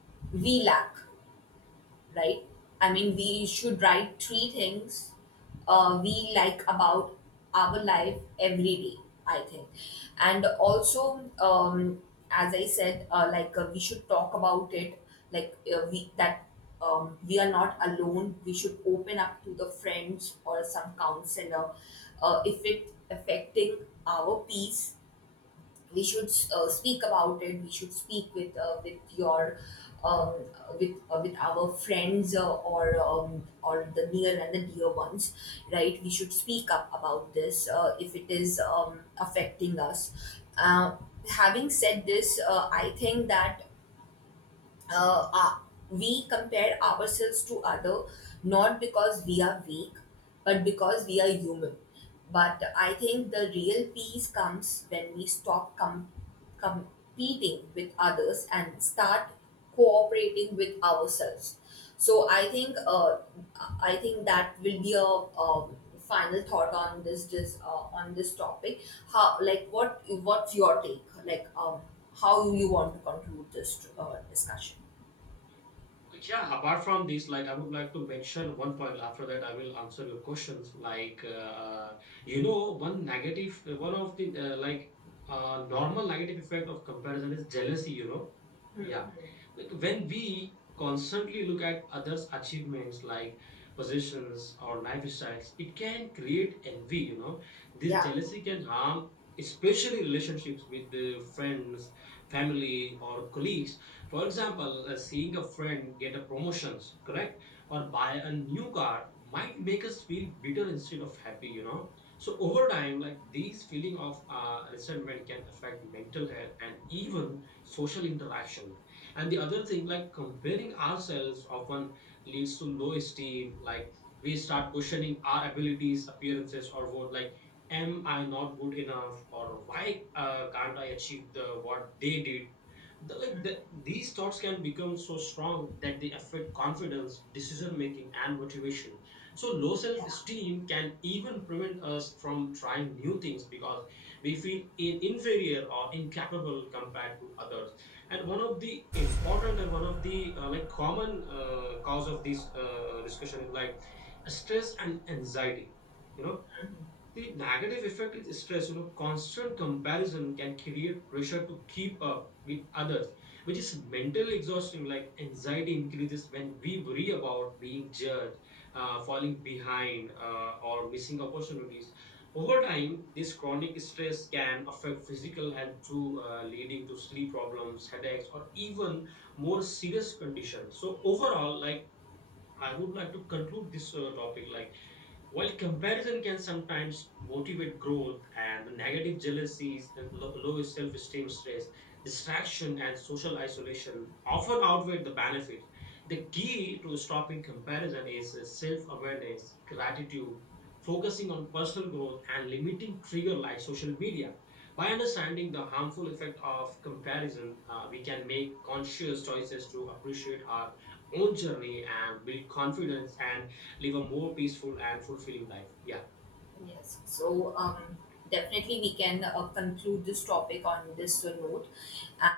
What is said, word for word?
we lack, right? I mean, we should write three things uh, we like about our life every day, I think. And also, um, as I said, uh, like uh, we should talk about it, like uh, we that um, we are not alone. We should open up to the friends or some counselor uh, if it affecting our peace. We should uh, speak about it. We should speak with uh, with your um, with uh, with our friends uh, or um, or the near and the dear ones, right? We should speak up about this uh, if it is um, affecting us. uh, Having said this, uh, I think that uh, uh, we compare ourselves to other, not because we are weak, but because we are human. But I think the real peace comes when we stop com- competing with others and start cooperating with ourselves. So I think uh, I think that will be a um, final thought on this this uh, on this topic. How, like, what what's your take, like, um how you want to conclude this uh, discussion? Yeah, apart from this, like I would like to mention one point. After that, I will answer your questions. Like, uh, you know, one negative, one of the uh, like uh, normal negative effect of comparison is jealousy. You know, yeah, like when we constantly look at others' achievements, like possessions or lifestyles, it can create envy. You know, this Yeah. jealousy can harm, especially relationships with the friends, family, or colleagues. For example, uh, seeing a friend get a promotions, correct, or buy a new car might make us feel bitter instead of happy, you know. So over time, like these feeling of uh, resentment can affect mental health and even social interaction. And the other thing, like comparing ourselves often leads to low esteem. Like we start questioning our abilities, appearances, or what. Like, am I not good enough, or why uh, can't I achieve the what they did? The, like the, these thoughts can become so strong that they affect confidence, decision making, and motivation. So low Yeah. self-esteem can even prevent us from trying new things because we feel in, inferior or incapable compared to others. And one of the important and one of the uh, like common uh, cause of this uh, discussion is like stress and anxiety. You know, the negative effect is stress. You know, constant comparison can create pressure to keep up with others, which is mentally exhausting. Like anxiety increases when we worry about being judged, uh, falling behind, uh, or missing opportunities. Over time, this chronic stress can affect physical health too, uh, leading to sleep problems, headaches, or even more serious conditions. So overall, like I would like to conclude this uh, topic like while comparison can sometimes motivate growth and the negative jealousies and low, low self-esteem, stress, distraction, and social isolation often outweigh the benefits. The key to stopping comparison is uh, self-awareness, gratitude, focusing on personal growth, and limiting trigger like social media. By understanding the harmful effect of comparison, uh, we can make conscious choices to appreciate our own journey and build confidence and live a more peaceful and fulfilling life. Yeah. Yes. So um, definitely we can uh, conclude this topic on this uh, note.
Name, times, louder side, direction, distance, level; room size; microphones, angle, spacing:
voice 1, 0.3-0.9 2.1-2.4 2.8-5.0 5.7-7.1 7.5-8.9 9.3-11.9 12.3-14.9 15.3-16.4 16.8-22.8 23.1-23.8 24.1-24.9 25.9-28.8 29.2-40.9 41.2-43.6 44.9-45.6 45.9-49.9 50.5-51.7 52.3-56.0 56.6-56.8 57.2-58.7 59.0-59.3 59.8-61.4 61.7-63.2 63.6-65.7 66.1-71.0 71.2-71.8 72.2-74.2 74.5-74.7 88.8-89.0 97.9-98.2 133.3-133.4 140.0-140.2 156.5-156.7 216.6-216.7 217.1-217.9 218.3-222.3, left 4 dB, 30° left, 0.3 m, -29 dB
voice 2, 76.1-84.8 85.3-88.2 88.8-90.5 90.8-99.1 99.4-111.9 112.2-123.8 124.2-127.3 127.7-132.5 132.7-155.6 156.2-156.4 157.1-181.8 182.6-200.4 200.8-216.0, left 1 dB, 55° left, 1.3 m, -36 dB
sound 1, 148.9-156.0, equal, 15° right, 0.7 m, -38 dB
5.2 x 2.4 x 2.2 m
head